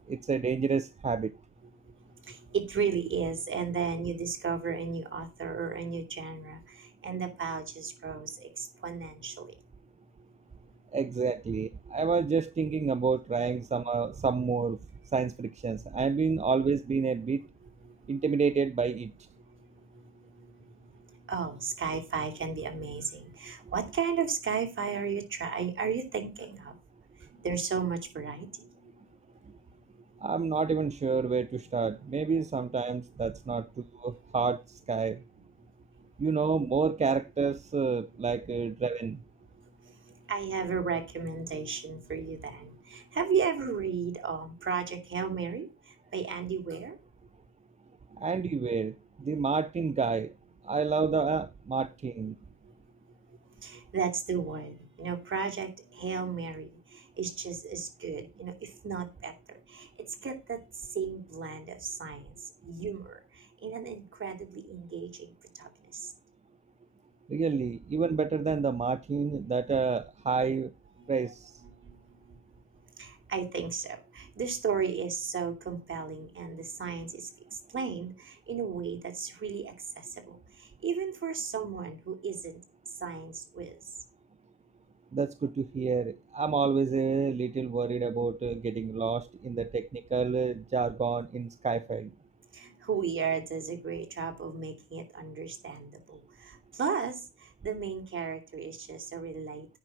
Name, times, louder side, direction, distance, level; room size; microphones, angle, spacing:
voice 1, 0.1-1.3 10.9-14.8 15.1-17.4 18.1-19.1 30.2-33.7 34.0-34.6 34.9-35.2 36.2-39.2 48.2-50.3 50.6-52.4 67.3-70.7 71.1-71.5 85.1-92.1, right 5 dB, 25° right, 0.5 m, -29 dB
voice 2, 2.3-9.5 19.9-20.0 21.3-26.7 27.4-28.7 40.3-45.7 46.1-47.0 53.6-56.7 56.9-59.9 60.2-60.6 60.9-62.3 62.6-63.2 63.6-65.3 65.6-65.7 73.0-77.3 77.7-80.4 80.8-82.6 83.0-83.7 92.5-97.2 97.6-99.7, right 6 dB, 40° right, 2.9 m, -34 dB
9.5 x 5.8 x 6.3 m
cardioid pair, 90°, 30 cm